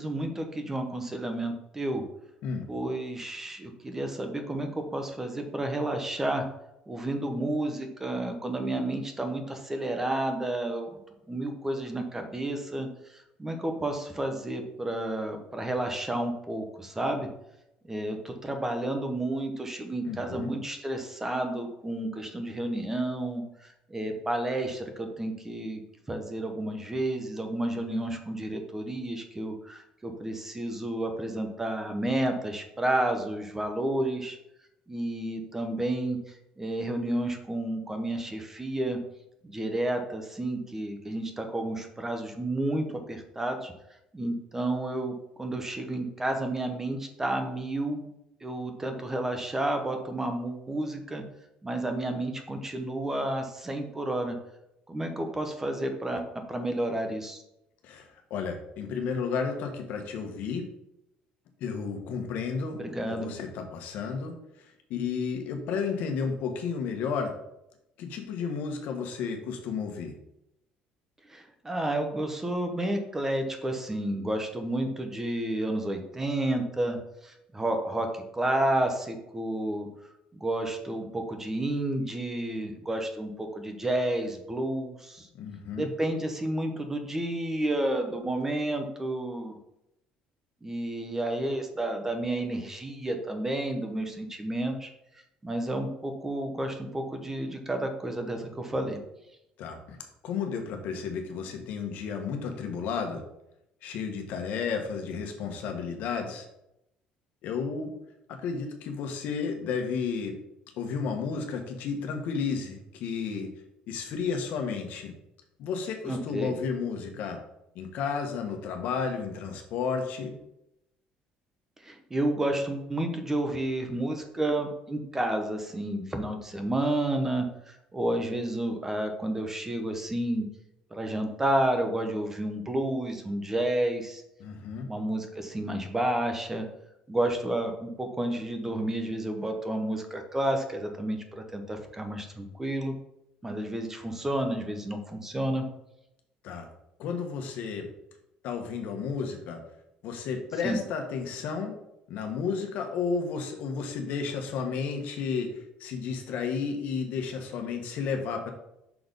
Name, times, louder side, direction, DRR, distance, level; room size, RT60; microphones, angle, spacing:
voice 1, 0.0-2.0 2.7-6.4 6.9-10.9 11.3-12.9 13.4-17.3 17.8-25.8 26.1-34.4 34.9-39.0 39.4-43.7 44.1-48.0 48.4-51.2 51.6-54.3 54.9-57.4 62.8-63.3 71.3-79.9 80.3-85.3 85.8-89.6 90.6-94.9 95.4-99.0 116.0-116.5 121.8-130.5 130.9-134.2 134.8-136.7 137.1-143.0 143.4-145.7 150.6-150.8, right 1 dB, 15° right, 5 dB, 1.0 m, -31 dB
voice 2, 20.0-20.5 57.8-60.7 61.6-62.8 63.1-64.3 64.9-67.3 68.0-70.1 85.4-85.9 99.6-100.0 100.2-103.2 103.8-106.5 107.4-107.9 108.3-110.4 110.8-113.5 113.9-115.1 115.6-117.4 117.7-120.3 134.4-134.9 146.4-146.7 147.0-147.9 148.4-149.6 150.0-151.7 152.1-158.5, left 5 dB, 70° left, 4 dB, 1.2 m, -32 dB
6.0 x 3.9 x 5.3 m, 0.83 s
cardioid pair, 120°, 3 cm